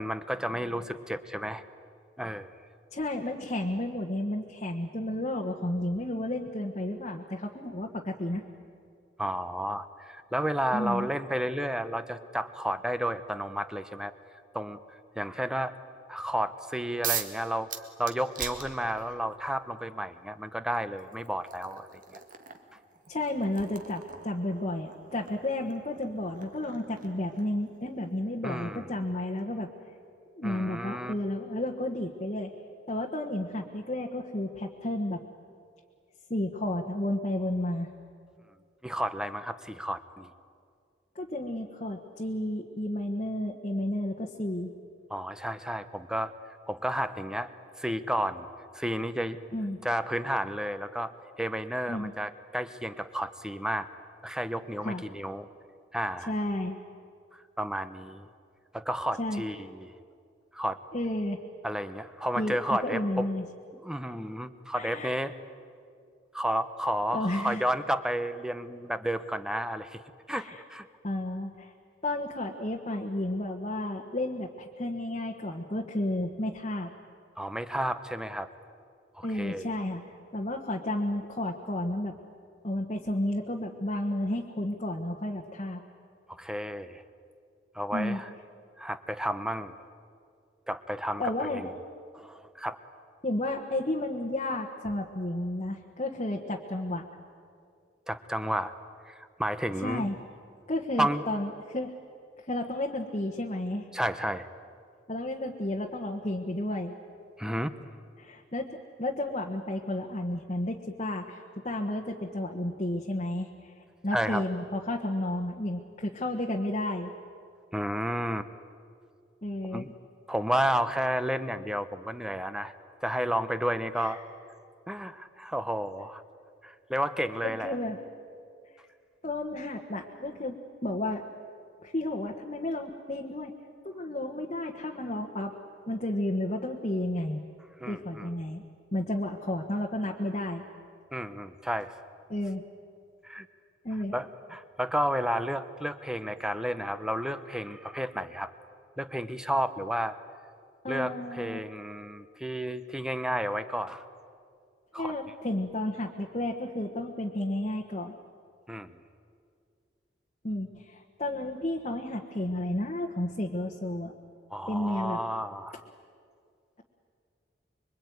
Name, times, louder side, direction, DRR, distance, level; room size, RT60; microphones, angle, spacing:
voice 1, 0.0-1.6 2.2-2.5 9.2-14.1 14.5-14.8 15.2-15.7 16.1-17.7 18.0-21.9 28.4-28.9 30.4-31.1 38.8-40.3 45.1-46.3 46.7-47.5 47.8-48.5 48.7-49.4 49.8-51.1 51.4-53.9 54.2-55.5 55.9-56.3 57.3-58.3 58.7-59.9 60.5-60.8 61.6-63.3 63.8-65.3 66.3-70.0 70.3-70.9 77.4-78.5 79.1-79.8 86.3-87.0 87.7-88.3 88.8-89.7 90.7-91.7 92.1-92.8 98.1-98.7 99.1-100.1 101.0-101.2 103.9-104.5 107.4-107.7 114.1-114.4 117.7-118.5 119.7-119.9 120.3-122.7 123.0-124.2 124.9-126.2 126.6-127.8 137.8-138.3 141.1-141.9 143.2-143.5 144.1-148.5 149.0-150.1 150.9-154.0 154.9-155.1 158.7-159.0 164.5-165.8, equal, 5° right, 11 dB, 0.9 m, -32 dB
voice 2, 2.9-8.4 10.7-11.1 23.1-29.7 30.3-32.5 32.9-35.2 36.3-37.9 41.1-44.7 49.5-49.8 51.9-52.1 54.8-55.0 56.3-56.8 59.2-59.4 60.9-61.4 62.3-63.5 64.8-65.2 67.1-67.6 70.3-70.6 71.0-71.7 72.0-76.9 79.2-80.0 80.3-82.2 82.6-85.8 87.9-88.2 91.2-91.7 93.2-97.0 99.8-100.1 100.7-101.9 102.5-103.9 105.1-106.9 108.2-108.7 109.0-113.7 114.0-117.1 119.4-119.8 124.0-124.2 127.4-128.0 129.2-130.6 130.8-131.2 131.8-133.5 133.8-135.5 135.9-137.4 137.9-138.6 138.9-140.7 142.3-142.6 143.8-144.2 150.8-151.6 155.0-158.1 160.4-164.1 164.7-165.2, left 1 dB, 35° left, 0 dB, 1.5 m, -32 dB
sound 1, 17.0-17.4 17.7-19.3 20.4-20.5 21.0-27.6, right 8 dB, 45° right, 1.9 m, -39 dB
25.5 x 23.0 x 9.5 m, 2.3 s
head